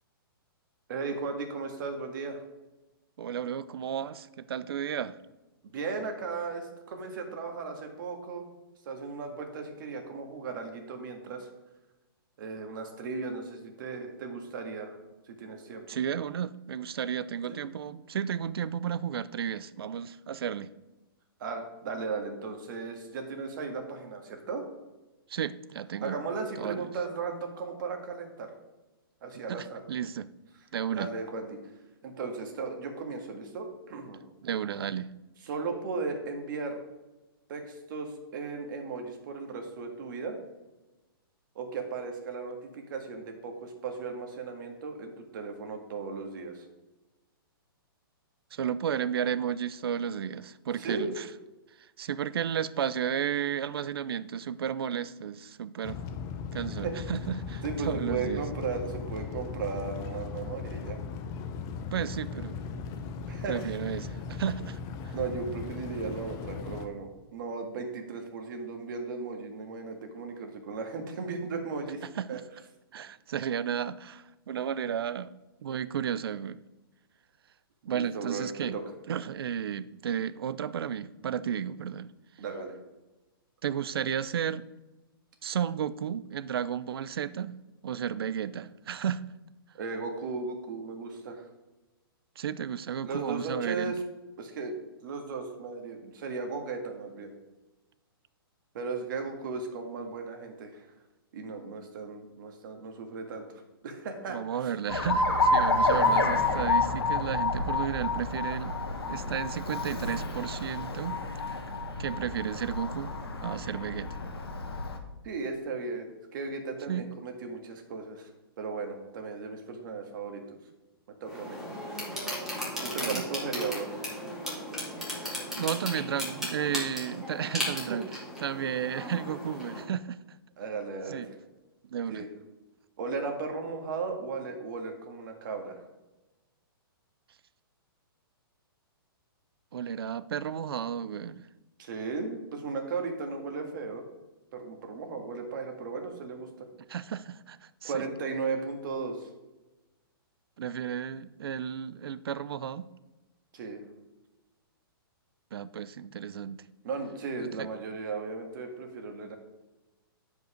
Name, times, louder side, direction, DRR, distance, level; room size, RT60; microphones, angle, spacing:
voice 1, 0.9-2.4 5.6-8.5 8.8-11.5 12.4-15.0 15.3-15.8 17.5-17.6 21.4-24.6 26.0-28.5 29.2-29.8 30.9-31.7 32.0-34.2 35.4-36.8 37.5-40.4 41.6-46.6 50.8-51.1 56.8-57.0 57.6-61.0 63.3-63.8 65.1-72.0 72.3-72.4 77.8-78.8 82.4-82.8 89.8-91.4 93.0-94.0 94.4-94.8 95.0-97.3 98.7-100.9 101.3-104.8 115.2-118.3 118.6-120.6 121.2-121.6 122.8-123.9 127.9-128.0 130.6-131.4 132.1-132.3 133.0-135.8 141.8-144.1 144.5-146.7 147.8-149.3 153.5-153.8 156.8-159.4, right 4 dB, 55° right, 4 dB, 1.8 m, -36 dB
voice 2, 3.2-5.2 15.9-20.7 25.3-26.2 26.6-26.9 29.5-30.3 30.7-31.1 34.4-35.1 48.5-51.2 52.0-56.0 56.5-58.5 61.9-62.6 63.5-64.8 65.0-65.2 72.2-72.4 72.9-75.3 75.6-76.6 77.9-78.8 79.1-82.1 83.6-84.6 85.4-87.6 87.8-89.2 92.4-93.9 104.3-108.8 109.1-111.2 112.0-113.1 113.4-114.2 116.9-117.1 123.0-123.2 125.6-128.1 128.4-130.2 131.1-131.3 131.9-132.3 139.7-141.4 146.9-148.0 150.6-152.9 155.5-156.6 157.4-157.7, right 8 dB, 75° right, 17 dB, 0.5 m, -33 dB
sound 1, 55.8-66.9, left 5 dB, 25° left, 0.7 m, -38 dB
Alarm, 104.9-115.0, left 2 dB, 90° left, 1.4 m, -29 dB
sound 2, 121.2-129.8, equal, 5° right, 2.1 m, -36 dB
9.3 x 5.3 x 5.0 m, 1.1 s
hypercardioid pair, 145°, 13 cm